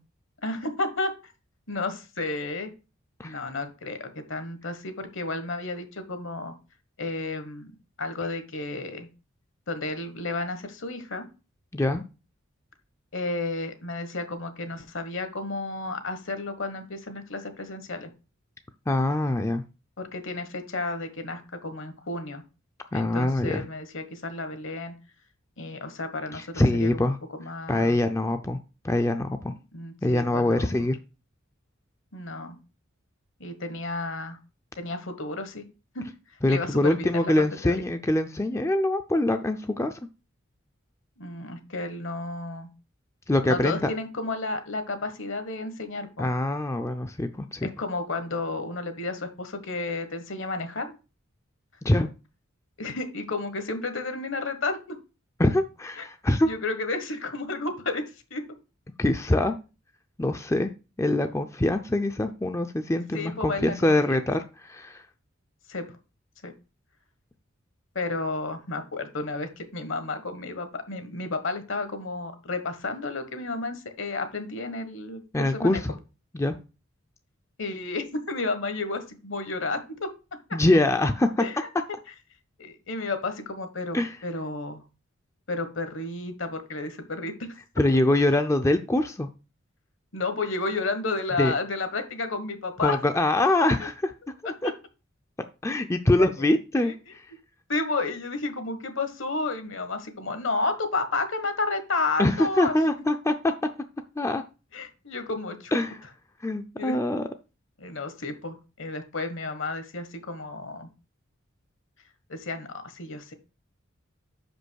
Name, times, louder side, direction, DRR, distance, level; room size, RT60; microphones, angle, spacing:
voice 1, 0.4-1.1 1.7-2.7 3.2-6.5 7.0-7.7 8.0-9.1 9.7-11.3 13.1-18.1 20.0-22.4 22.9-24.9 25.6-27.1 27.4-28.0 29.7-30.7 32.1-32.6 33.4-34.4 34.8-35.6 35.9-36.0 36.5-37.8 41.2-42.7 43.5-46.3 47.6-51.0 52.8-55.0 56.0-56.1 56.4-58.0 58.3-58.4 63.1-64.2 65.7-66.0 66.4-66.5 67.9-75.8 77.6-80.1 81.4-81.6 82.6-84.8 85.5-87.5 90.1-93.0 93.8-93.9 94.4-94.7 96.2-96.3 96.7-96.9 97.7-102.7 104.7-105.8 106.8-107.0 107.8-110.9 112.3-113.3, left 3 dB, 65° left, 9 dB, 1.3 m, -32 dB
voice 2, 11.7-12.0 18.9-19.6 22.9-23.6 26.3-27.2 27.7-28.6 28.8-29.5 30.0-31.0 36.4-40.0 43.3-43.9 46.2-47.7 51.8-52.1 55.4-56.5 59.0-59.5 60.2-60.7 61.0-65.0 75.3-75.9 76.3-76.6 80.5-81.4 83.9-84.2 87.8-89.3 91.4-91.5 92.8-94.1 94.4-94.7 95.6-97.3 102.2-103.3 104.2-104.4 105.7-106.0 106.4-107.2, left 1 dB, 15° left, 7 dB, 0.4 m, -24 dB
5.9 x 5.2 x 6.3 m, 0.31 s
head